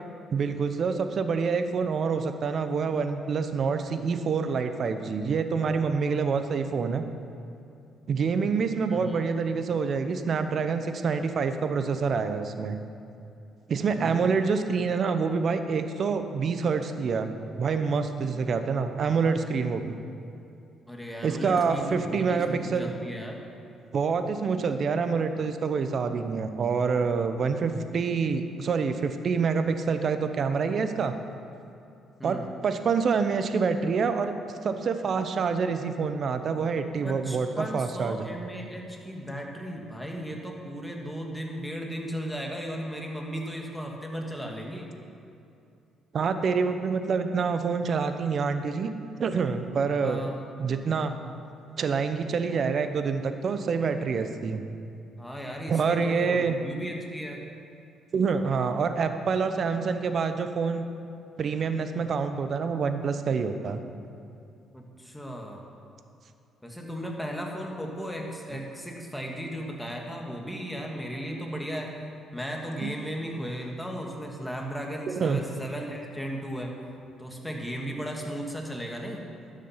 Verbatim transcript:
बिल्कुल सर, सबसे बढ़िया एक फ़ोन और हो सकता है ना, वो है one plus not C E four light five G. ये तुम्हारी मम्मी के लिए बहुत सही फ़ोन है। गेमिंग भी इसमें बहुत बढ़िया तरीके से हो जाएगी। स्नैपड्रैगन सिक्स नाइन्टी फाइव का प्रोसेसर आएगा इसमें। इसमें एमोलेड जो स्क्रीन है ना, वो भी भाई एक सौ बीस हर्ट्स की है भाई, मस्त जिसे कहते हैं ना एमोलेड स्क्रीन वो भी। इसका फिफ्टी मेगापिक्सल बहुत ही स्मूथ चलती है यार एमोलेड, तो जिसका कोई हिसाब ही नहीं है। और one fifty sorry fifty megapixel का तो कैमरा ही है इसका, और पचपन सौ एम ए एच की बैटरी है, और सबसे फास्ट चार्जर इसी फ़ोन में आता है, वो है एट्टी वॉट का fast charger. M A H की बैटरी भाई, ये तो पूरे दो दिन डेढ़ दिन चल जाएगा, और मेरी मम्मी तो इसको हफ्ते भर चला लेंगी। हाँ तेरी मम्मी मतलब इतना फ़ोन चलाती नहीं आंटी जी पर जितना चलाएंगी चली जाएगा एक दो दिन तक, तो सही बैटरी है इसकी। हाँ यार, और ये भी अच्छी है। हाँ, और एप्पल और सैमसंग के बाद जो फ़ोन प्रीमियमनेस में काउंट होता है ना, वो वन प्लस का ही होता है। अच्छा, वैसे तुमने पहला phone Poco x x six five G जो बताया था, वो भी यार मेरे लिए तो बढ़िया है। मैं तो गेम में भी खेलता हूँ, उसमें Snapdragon seven x gen to है, तो उसमें गेम भी बड़ा स्मूथ सा चलेगा नहीं।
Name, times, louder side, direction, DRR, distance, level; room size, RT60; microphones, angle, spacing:
voice 1, 0.3-7.0 8.1-12.8 13.7-20.0 21.2-22.9 23.9-31.1 32.2-34.3 34.6-38.3 46.1-48.9 49.2-50.2 50.6-51.1 51.8-54.6 55.7-56.6 58.1-60.8 61.4-63.8 72.8-72.9 75.1-75.4, right 5 dB, 55° right, 9 dB, 0.8 m, -27 dB
voice 2, 8.9-9.3 14.0-14.3 20.9-23.4 32.2-32.5 37.0-44.9 50.0-50.4 55.2-57.4 64.7-65.6 66.6-71.9 72.3-76.7 77.2-79.2, equal, 5° left, 0 dB, 1.9 m, -36 dB
12.0 x 7.4 x 5.7 m, 2.6 s
supercardioid pair, 75°, 0 cm